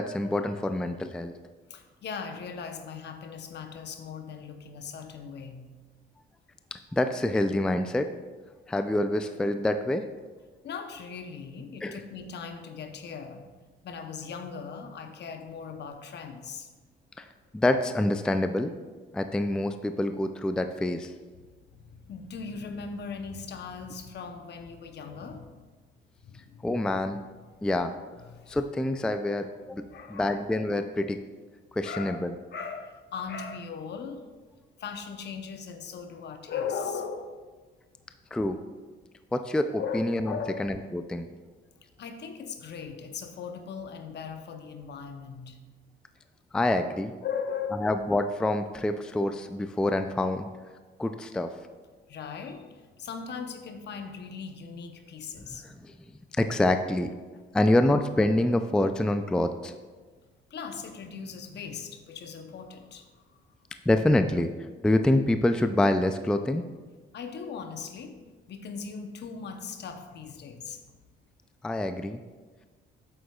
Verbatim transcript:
That's important for mental health. Yeah, I realize my happiness matters more than looking a certain way. That's a healthy mindset. Have you always felt that way? Not really. It took me time to get here. When I was younger, I cared more about trends. That's understandable. I think most people go through that phase. Do you remember any styles from when you were younger? Oh man, yeah. So things I wear b- back then were pretty questionable. Aren't we all? Fashion changes and so do our tastes. True. What's your opinion on second-hand clothing? I think it's great. It's affordable and better for the environment. I agree. I have bought from thrift stores before and found good stuff. Right? Sometimes you can find really unique pieces. Exactly. And you're not spending a fortune on clothes. Plus, it reduces waste, which is important. Definitely. Do you think people should buy less clothing? I do honestly. We consume too much stuff these days. I agree.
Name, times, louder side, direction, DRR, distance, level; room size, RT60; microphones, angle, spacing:
voice 1, 0.0-1.3 6.9-8.1 8.7-10.1 11.8-12.0 17.2-17.3 17.5-18.7 19.1-21.1 26.6-27.2 27.6-27.9 28.5-31.2 31.7-32.3 38.3-38.6 39.3-41.3 46.5-47.1 47.8-50.5 51.0-51.5 55.6-55.9 56.4-57.1 57.5-59.7 63.9-64.5 64.8-66.6 71.6-72.2, left 1 dB, 5° left, 8 dB, 0.3 m, -26 dB
voice 2, 1.7-5.8 10.6-13.5 13.8-16.7 21.7-25.6 26.2-27.2 28.3-28.6 29.9-30.4 31.8-32.2 32.5-34.3 34.8-37.4 39.7-40.7 42.0-45.6 47.2-47.9 52.1-55.7 60.5-63.4 67.1-68.2 68.5-70.8, left 6 dB, 60° left, 7 dB, 0.8 m, -39 dB
8.0 x 7.7 x 2.3 m, 1.4 s
cardioid pair, 90°, 20 cm